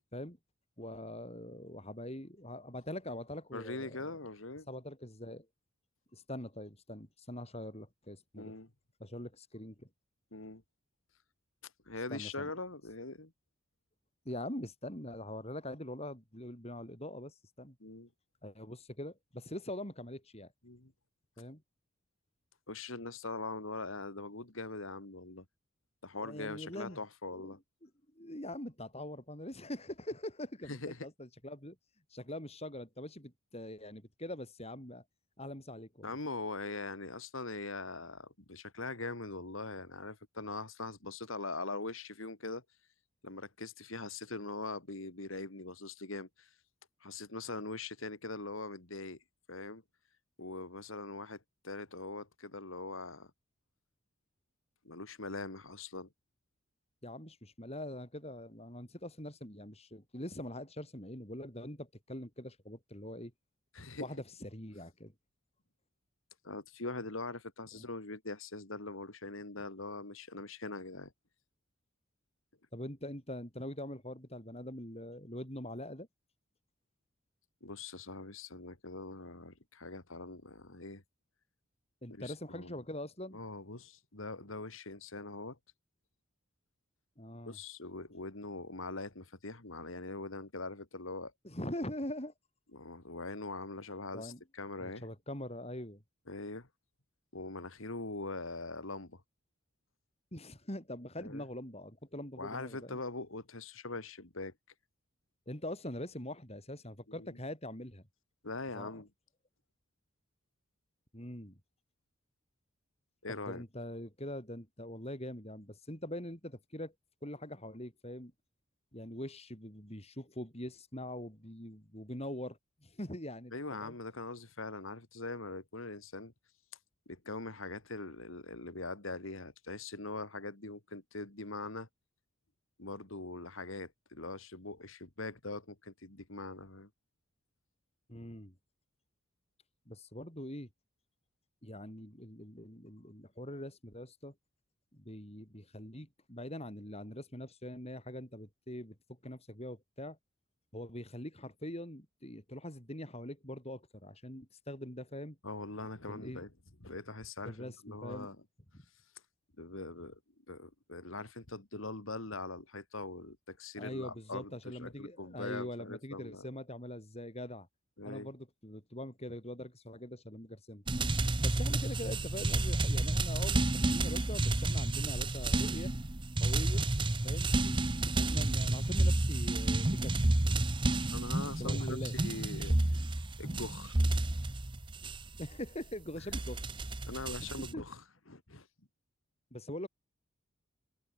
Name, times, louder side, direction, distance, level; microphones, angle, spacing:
voice 1, 0.8-4.0 4.7-5.5 6.1-8.5 9.0-9.9 12.1-12.5 14.2-17.7 18.4-20.5 21.4-21.6 26.2-27.0 27.3-27.5 27.8-27.9 28.1-31.8 32.1-35.0 35.4-36.1 57.0-63.3 64.0-65.1 67.8-67.9 72.7-76.1 82.0-83.4 87.2-87.6 91.4-92.3 94.1-94.4 94.8-96.0 100.3-103.0 105.5-108.0 108.7-109.0 111.1-111.6 113.3-116.9 117.2-118.3 118.9-123.5 123.8-123.9 138.1-138.5 139.9-140.7 141.6-144.3 144.9-148.9 149.2-150.2 150.7-155.4 156.1-156.4 157.4-158.3 163.8-167.7 168.0-170.8 171.4-175.9 176.4-176.8 177.2-177.8 178.1-180.3 181.6-182.1 185.4-186.7 187.4-187.8 189.5-189.9, left 1 dB, 30° left, 6.5 m, -43 dB
voice 2, 3.5-4.7 8.4-8.7 10.3-10.6 11.9-13.3 17.8-18.1 20.6-20.9 22.7-25.4 26.0-27.6 30.7-31.1 36.0-42.6 43.2-46.5 47.0-49.2 49.5-49.8 50.4-53.3 54.8-56.1 63.7-64.1 66.4-71.1 77.6-81.0 82.1-82.7 83.3-85.6 87.5-91.3 92.7-95.0 96.3-96.7 97.3-99.2 101.2-101.4 102.4-104.5 107.1-107.4 108.4-109.1 113.2-113.6 123.5-126.3 127.1-131.9 132.8-136.9 155.4-156.5 156.8-158.4 159.6-160.2 160.5-166.5 168.0-168.3 181.1-182.8 183.4-184.0 187.1-188.0 188.3-188.7, left 3 dB, 75° left, 2.7 m, -42 dB
percosis Mixdown, 170.9-185.7 186.3-187.7, right 2 dB, 25° right, 1.0 m, -31 dB
head